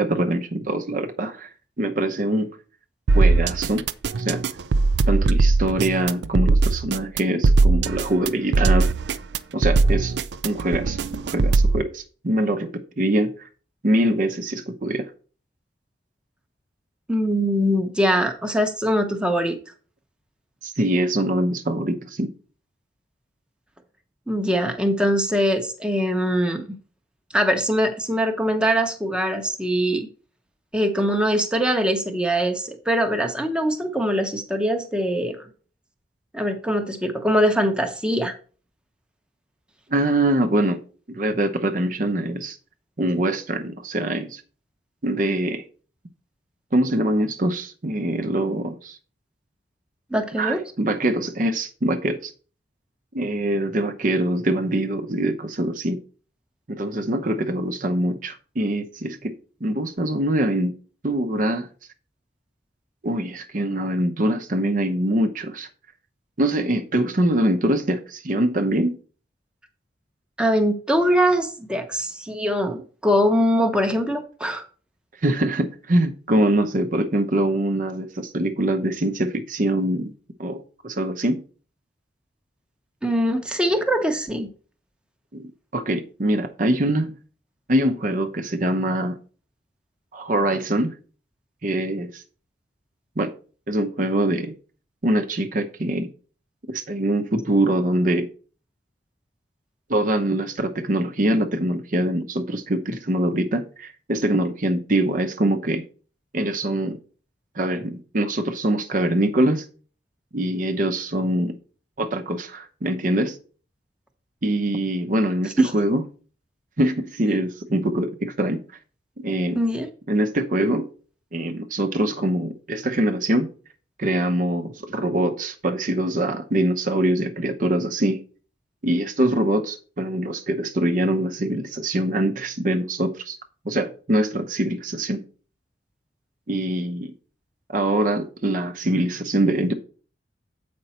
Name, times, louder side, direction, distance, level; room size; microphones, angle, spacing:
voice 1, 0.0-1.5 1.8-2.5 3.1-3.8 4.2-4.4 5.1-8.9 9.5-10.1 10.4-13.5 13.8-15.1 20.6-22.3 39.9-40.8 41.1-42.6 43.0-44.4 45.0-45.6 46.7-49.0 50.4-52.3 53.1-56.0 56.7-60.7 61.0-61.7 63.0-65.7 66.4-69.0 75.2-80.1 80.4-81.4 85.3-87.2 87.7-89.2 90.1-90.9 91.6-92.2 93.2-93.3 93.7-94.5 95.0-96.1 96.7-98.3 99.9-105.8 106.3-107.0 107.6-109.7 110.3-111.6 112.0-113.4 114.4-116.0 116.8-118.6 119.2-119.6 120.1-120.9 121.3-123.5 124.0-128.2 128.8-133.4 133.6-135.2 136.5-137.1 137.7-139.7, right 1 dB, 45° right, 0.8 m, -23 dB
sound 1, 3.1-11.8, right 3 dB, 70° right, 0.4 m, -19 dB
voice 2, 17.1-19.6 24.3-26.8 27.3-30.1 30.7-35.4 36.3-38.3 50.1-50.6 70.4-74.6 83.0-84.5 115.6-115.7 119.5-119.9, equal, 5° right, 0.9 m, -22 dB
8.0 x 5.3 x 4.3 m
head